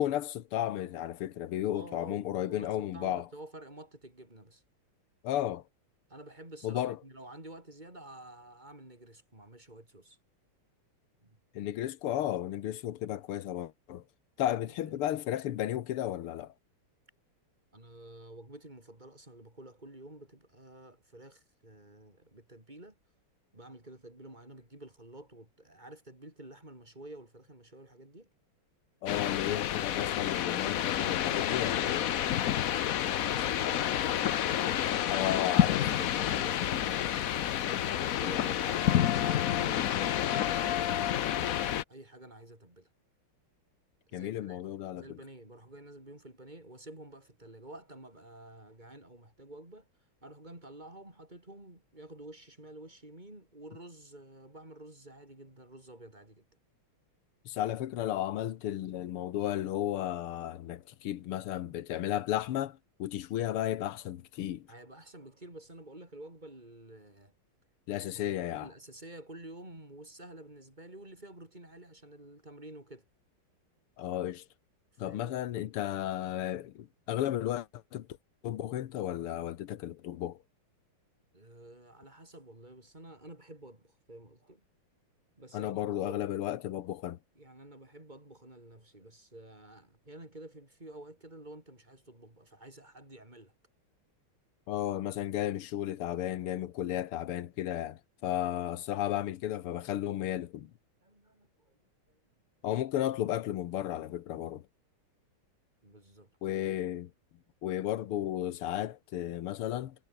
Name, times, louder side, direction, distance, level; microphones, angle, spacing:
voice 1, 0.0-3.3 5.2-5.6 6.6-7.0 11.6-14.0 14.4-16.5 29.0-32.1 35.1-35.9 44.1-45.2 57.5-64.7 67.9-68.7 74.0-74.4 75.0-78.1 78.4-80.4 85.5-87.2 94.7-100.7 102.6-104.6 106.4-107.1 107.6-110.0, left 12 dB, 85° left, 2.0 m, -34 dB
voice 2, 1.7-4.6 6.1-10.2 11.2-11.4 14.4-15.1 17.7-23.0 23.5-28.3 32.5-41.5 41.9-42.9 44.1-44.6 44.9-49.9 50.2-56.5 64.7-67.3 67.9-73.1 74.9-75.4 81.3-84.6 85.4-86.3 87.3-93.5 101.0-101.8 102.1-102.2 105.8-106.3, right 1 dB, 20° right, 6.3 m, -50 dB
sound 1, 29.1-41.8, left 11 dB, 60° left, 0.9 m, -29 dB
omnidirectional pair, 2.4 m